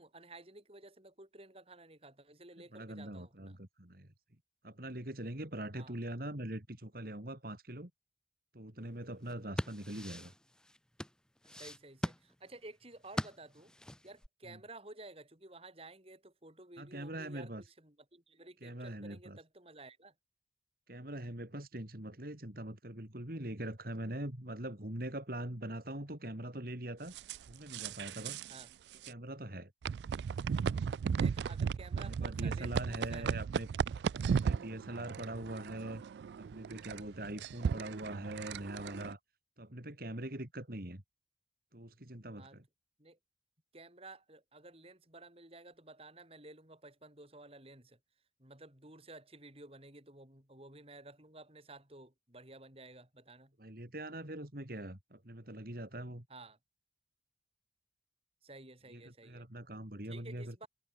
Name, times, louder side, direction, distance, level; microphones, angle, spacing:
voice 1, 0.0-3.6 5.8-6.0 11.4-13.7 14.0-17.5 17.8-20.1 28.5-28.7 31.1-33.4 42.4-42.7 43.0-43.2 43.7-48.0 48.4-53.6 56.3-56.6 58.4-59.5 60.1-60.7, right 2 dB, 35° right, 5.4 m, -53 dB
voice 2, 2.7-4.1 4.6-7.9 8.5-10.3 14.5-14.6 16.8-17.6 18.6-19.4 20.9-27.1 27.5-28.4 29.1-29.7 32.0-33.7 34.4-36.0 36.4-39.2 39.6-41.0 41.7-42.6 53.6-56.3 58.9-60.6, right 1 dB, 55° right, 3.4 m, -43 dB
sound 1, 9.2-14.3, equal, 5° left, 1.6 m, -41 dB
sound 2, 27.2-28.6 28.9-29.1 29.8-39.1, right 6 dB, 75° right, 0.3 m, -36 dB
head